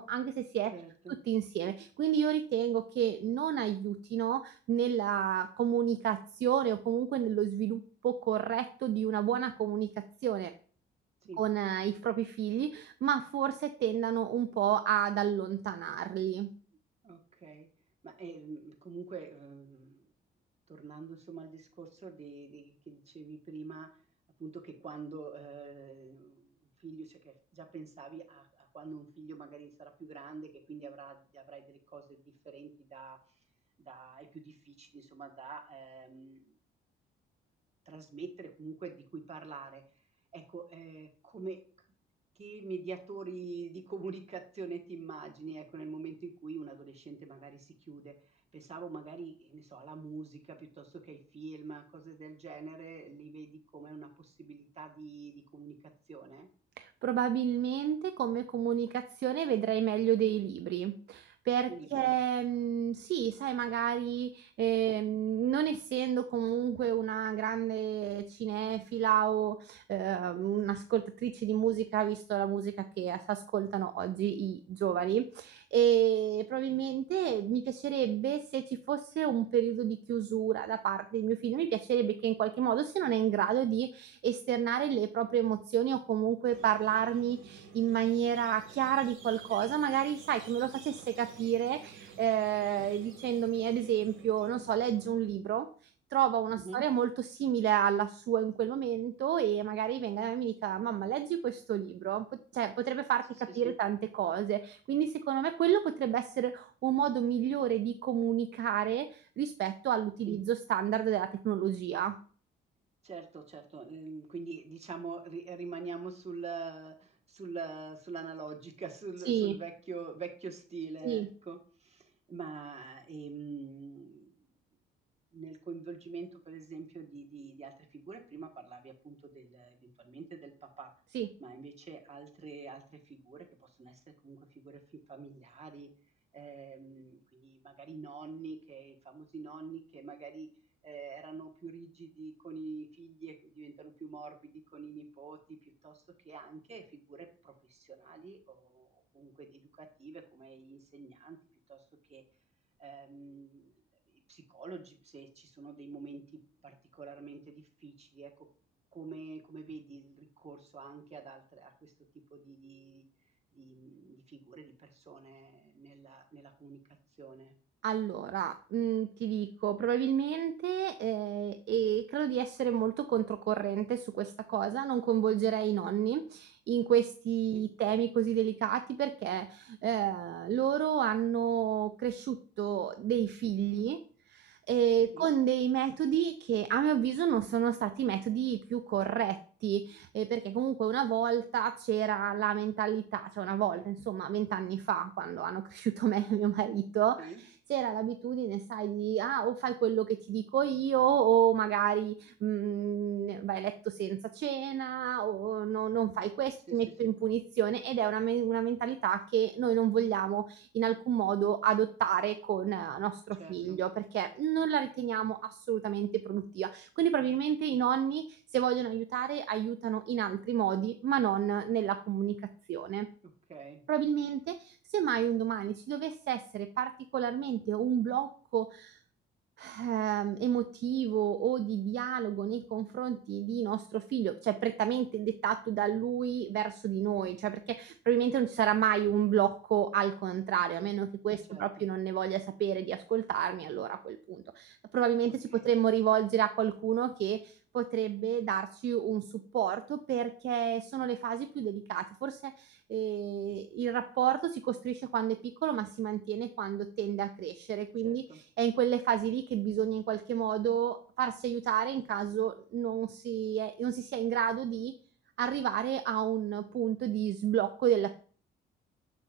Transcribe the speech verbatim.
anche se si è Certo. tutti insieme. Quindi io ritengo che non aiutino nella comunicazione o comunque nello sviluppo corretto di una buona comunicazione Sì. con i propri figli, ma forse tendano un po' ad allontanarli. Okay. Ma, ehm, comunque, uhm, tornando insomma al discorso di di che dicevi prima, appunto che quando, ehm, un figlio cioè che già pensavi a a quando un figlio magari sarà più grande, che quindi avrà avrai delle cose differenti da da e più difficili insomma da, ehm trasmettere, comunque di cui parlare. Ecco, ehm, come c che mediatori di comunicazione ti immagini, ecco, nel momento in cui un adolescente magari si chiude? Pensavo magari, che ne so, alla musica piuttosto che ai film, cose del genere, li vedi come una possibilità di di comunicazione? Probabilmente come comunicazione vedrei meglio dei libri, Libri. perché, mhmm, sì, sai magari, ehm, non essendo comunque una grande cinefila o, ehm, un'ascoltatrice di musica, visto la musica che as ascoltano oggi i giovani, ehm, probabilmente mi piacerebbe se ci fosse un periodo di chiusura da parte di mio figlio, mi piacerebbe che in qualche modo, se non è in grado di esternare le proprie emozioni o comunque parlarmi in maniera chiara di qualcosa, magari sai che me lo facesse capire, ehm, dicendomi ad esempio, non so, legge un libro, trova una Mh-mh. storia molto simile alla sua in quel momento e magari venga e mi dica: "Mamma leggi questo libro", pot cioè potrebbe farti Sì, sì, capire sì. tante cose. Quindi secondo me quello potrebbe essere un modo migliore di comunicare rispetto Sì. all'utilizzo standard della tecnologia. Certo, certo. Ehm, quindi diciamo ri rimaniamo sul sul sull'analogica, sul sul Sì, vecchio vecchio stile, sì. ecco. Ma, ehm, nel coinvolgimento per esempio di di di altre figure, prima parlavi appunto del eventualmente del papà, Sì. ma invece altre altre figure che possono essere comunque figure fi familiari, ehm, quindi magari nonni che i famosi nonni che magari, ehm, erano più rigidi con i figli e diventano più morbidi con i nipoti, piuttosto che anche figure professionali o comunque ed educative come gli insegnanti, piuttosto che, ehm, i psicologi, se ci sono dei momenti particolarmente difficili. Ecco, come come vedi il ricorso anche ad altre a questo tipo di di di mhmm, di figure, di persone nella nella comunicazione? Allora, mhmm, ti dico, probabilmente, ehm, e credo di essere molto controcorrente su questa cosa, non coinvolgerei i nonni in Sì, questi temi così delicati perché, ehm, loro hanno cresciuto dei figli, ehm, sì, con dei metodi che a mio avviso non sono stati i metodi più corretti, ehm, perché comunque una volta c'era la mentalità cioè una volta insomma venti anni fa, quando hanno cresciuto me e mio marito, sì, c'era l'abitudine sai di: "Ah, o fai quello che ti dico io o magari, mhmm, vai a letto senza cena o no non fai questo, sì, ti sì, metto in sì. punizione", ed è una me una mentalità che noi non vogliamo in alcun modo adottare con nostro Certo, figlio, perché non la riteniamo assolutamente produttiva. Quindi probabilmente i nonni, se vogliono aiutare, aiutano in altri modi, ma non nella comunicazione. okay. Probabilmente, se mai un domani ci dovesse essere particolarmente un blocco, ehm, emotivo o di dialogo nei confronti di nostro figlio, cioè prettamente dettato da lui verso di noi, cioè perché probabilmente non ci sarà mai un blocco al contrario, a meno che Eh questo certo, proprio non ne voglia sapere di ascoltarmi, allora a quel punto probabilmente ci okay. potremmo rivolgere a qualcuno che potrebbe darci un supporto, perché sono le fasi più delicate. Forse, ehm, il rapporto si costruisce quando è piccolo, ma si mantiene quando tende a crescere, quindi Certo, è in quelle fasi lì che bisogna in qualche modo farsi aiutare in caso non si è non si sia in grado di arrivare a un punto di sblocco della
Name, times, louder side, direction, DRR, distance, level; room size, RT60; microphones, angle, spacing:
voice 1, 0.0-0.7 1.1-10.5 11.4-16.5 56.8-95.7 96.1-102.3 102.5-103.3 103.5-112.2 119.3-119.6 121.0-121.3 131.1-131.3 167.8-184.0 184.3-197.3 197.7-223.1 223.9-229.0 229.6-264.9 265.4-268.1, right 10 dB, 60° right, 9 dB, 0.5 m, -30 dB
voice 2, 0.7-1.2 11.3-11.4 17.0-17.7 18.0-20.1 20.7-23.9 24.4-26.5 26.8-32.2 32.4-33.2 33.8-36.5 37.9-39.8 40.3-41.6 42.3-48.1 48.5-55.7 56.1-56.5 61.7-62.1 96.5-96.8 103.5-103.7 110.2-110.4 113.0-124.5 125.3-130.9 131.4-134.8 135.1-135.9 136.3-140.5 140.8-151.4 151.7-151.8 152.1-152.2 152.8-153.7 154.3-158.3 158.9-161.9 162.3-163.0 163.5-166.8 167.2-167.5 177.5-177.7 185.1-185.3 197.2-197.4 206.7-206.8 213.4-213.8 223.2-223.8 241.5-241.9 245.5-245.6 258.0-258.4, right 4 dB, 30° right, 2 dB, 1.4 m, -46 dB
Squeak, 86.5-95.3, right 6 dB, 80° right, 1.7 m, -51 dB
6.9 x 6.7 x 2.4 m, 0.42 s
cardioid pair, 90°, 20 cm